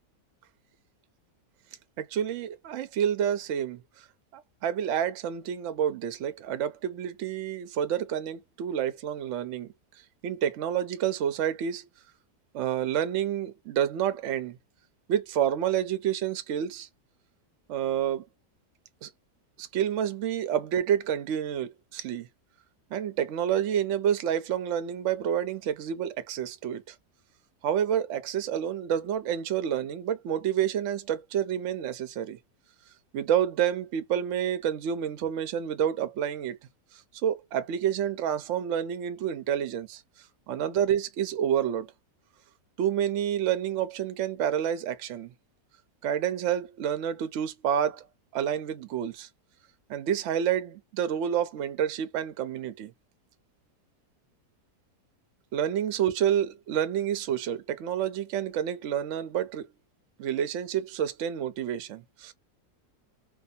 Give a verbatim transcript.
Actually, I feel the same. I will add something about this like adaptability further connect to lifelong learning. In technological societies, uh, learning does not end with formal education skills. Uh, s- Skill must be updated continuously, and technology enables lifelong learning by providing flexible access to it. However, access alone does not ensure learning, but motivation and structure remain necessary. Without them, people may consume information without applying it. So, application transform learning into intelligence. Another risk is overload. Too many learning options can paralyze action. Guidance helps learner to choose path aligned with goals. And this highlight the role of mentorship and community. Learning social learning is social. Technology can connect learner, but re- relationships sustain motivation.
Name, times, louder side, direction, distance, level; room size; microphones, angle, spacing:
voice 1, 2.0-3.8 4.3-9.7 10.2-11.9 12.5-14.6 15.1-16.9 17.7-18.2 19.0-19.1 19.6-22.3 22.9-26.9 27.6-32.4 33.1-36.6 37.2-40.0 40.5-41.9 42.8-45.3 46.0-48.0 48.3-49.3 49.9-52.9 55.5-59.7 60.2-62.3, right 9 dB, 65° right, 0.8 m, -29 dB
2.6 x 2.2 x 2.5 m
omnidirectional pair, 1.7 m